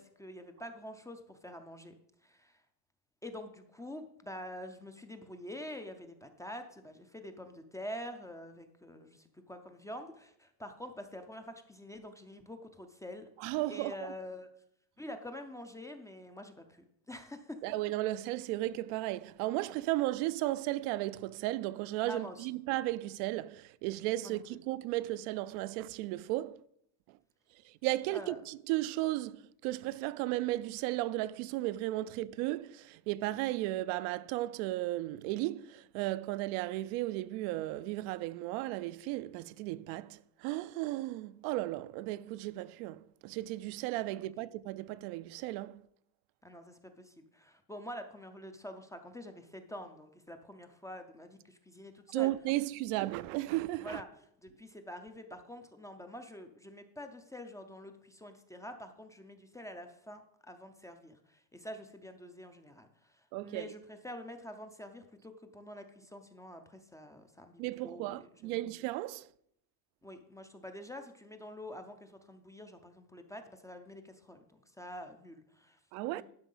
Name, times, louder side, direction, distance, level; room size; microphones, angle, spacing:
voice 1, 0.0-1.9 2.2-2.6 3.2-13.3 13.7-14.5 15.0-17.6 22.1-22.5 24.2-24.4 28.1-28.4 46.4-52.3 53.8-54.1 54.4-68.6 70.0-75.8 76.1-76.2, left 1 dB, 5° left, 0.5 m, -47 dB
voice 2, 13.4-14.1 17.6-26.6 27.6-45.8 52.1-54.0 63.3-63.7 67.6-69.3 75.9-76.2, right 17 dB, 60° right, 0.5 m, -35 dB
11.5 x 5.8 x 5.4 m
supercardioid pair, 140°, 48 cm